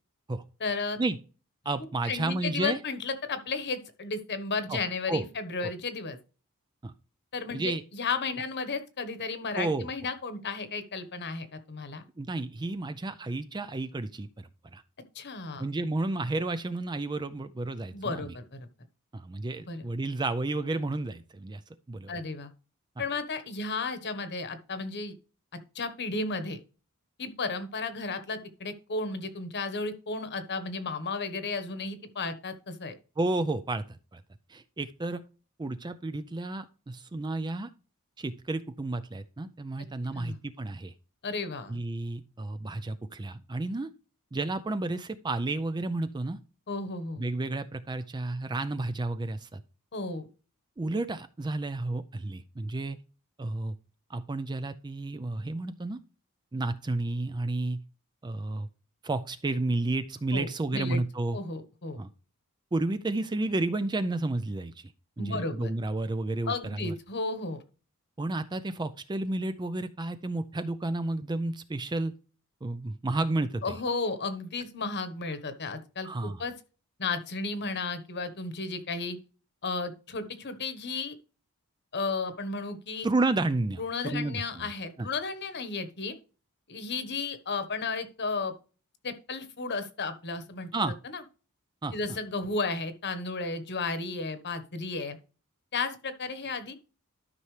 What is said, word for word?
हो. तर अ, नाही अ, खूप माझ्या थंडीचे म्हणजे दिवस म्हटलं तर आपले हेच डिसेंबर, हो, हो, जानेवारी, हो. फेब्रुवारीचे दिवस. हां, तर म्हणजे म्हणजे ह्या महिन्यांमध्येच कधीतरी हो, मराठी हो. महिना कोणता आहे, काही कल्पना आहे का तुम्हाला? नाही, ही माझ्या आईच्या आईकडची परंपरा. अच्छा. म्हणजे म्हणून माहेरवाशी म्हणून आईबरोबर बरोबर जायचो ना आम्ही. बरोबर, बरोबर. हां, म्हणजे बरं. वडील जावई वगैरे म्हणून जायचं म्हणजे असं बोलवायचं. अरे वाह! हां. पण मग आता ह्या ह्याच्यामध्ये आता म्हणजे आजच्या पिढीमध्ये ही परंपरा घरातला तिकडे कोण म्हणजे तुमच्या आजोळी कोण आता म्हणजे मामा वगैरे अजूनही ती पाळतात कसं आहे? हो, हो. पाळतात, पाळतात. एकतर पुढच्या पिढीतल्या सुना या शेतकरी कुटुंबातल्या आहेत ना, त्यामुळे त्यांना अच्छा. माहिती पण आहे, अरे वाह! की अ, भाज्या कुठल्या आणि ना ज्याला आपण बरेचसे पाले वगैरे म्हणतो ना, हो, हो, हो. वेगवेगळ्या प्रकारच्या रानभाज्या वगैरे असतात. हो. उलट अ, झालंय हो हल्ली. म्हणजे अ, आपण ज्याला ती अ, हे म्हणतो ना, नाचणी आणि अ, फॉक्सटेल मिलेट्स हो, मिलेट्स वगैरे मिलेट्स. म्हणतो. हो, हो, हो. हां. पूर्वी तर ही सगळी गरिबांची अन्न समजली जायची. म्हणजे बरोबर. डोंगरावर वगैरे उतारावर. अगदीच. हो, हो. पण आता ते फॉक्सटेल मिलेट वगैरे काय ते मोठ्या दुकानामध्ये एकदम स्पेशल अ, महाग मिळतं अ, ते. हो, अगदीच महाग मिळतं ते आजकाल हां. खूपच नाचणी म्हणा किंवा तुमची जे काही अ, छोटी-छोटी जी अ, आपण म्हणू की तृणधान्य, तृणधान्य तृणधान्य. आहेत. हां. तृणधान्य नाहीयेत ही. ही जी अ, आपण एक अ, स्टेपल फूड असतं आपलं असं म्हटलं हां, जातं ना, हां, की हां. जसं गहू आहे, तांदूळ आहे, ज्वारी आहे, बाजरी आहे. त्याच प्रकारे हे आधी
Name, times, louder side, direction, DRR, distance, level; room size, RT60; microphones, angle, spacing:
voice 1, 0.6-1.0 2.0-6.2 7.3-12.0 15.1-15.7 17.9-18.7 19.7-19.8 22.1-22.5 23.0-25.1 25.7-26.6 27.2-32.9 40.1-40.4 41.2-41.8 46.7-47.2 49.9-50.3 60.3-60.5 60.7-61.0 61.3-62.0 65.2-65.7 66.5-67.6 73.6-76.5 77.0-79.2 79.6-81.1 81.9-83.1 83.8-86.2 86.7-88.5 89.0-91.2 91.9-95.2 95.7-96.7, left 3 dB, 50° left, 10 dB, 1.2 m, -33 dB
voice 2, 1.7-2.8 4.7-4.8 5.1-5.2 6.8-6.9 7.5-7.8 9.5-9.9 12.2-14.8 15.6-18.3 19.1-21.6 21.9-22.2 33.2-34.2 34.5-35.2 35.6-37.7 38.2-40.9 41.7-43.9 44.3-46.4 47.2-49.6 50.8-53.0 53.4-53.7 54.1-56.0 56.5-57.8 58.2-58.7 59.0-61.4 62.0-62.1 62.7-64.9 65.2-66.9 68.2-72.1 72.6-73.8 76.0-76.4 83.0-84.7 85.0-85.1 90.7-90.9 91.8-92.0, right 2 dB, 20° right, 11 dB, 0.4 m, -31 dB
12.5 x 5.7 x 3.2 m, 0.36 s
head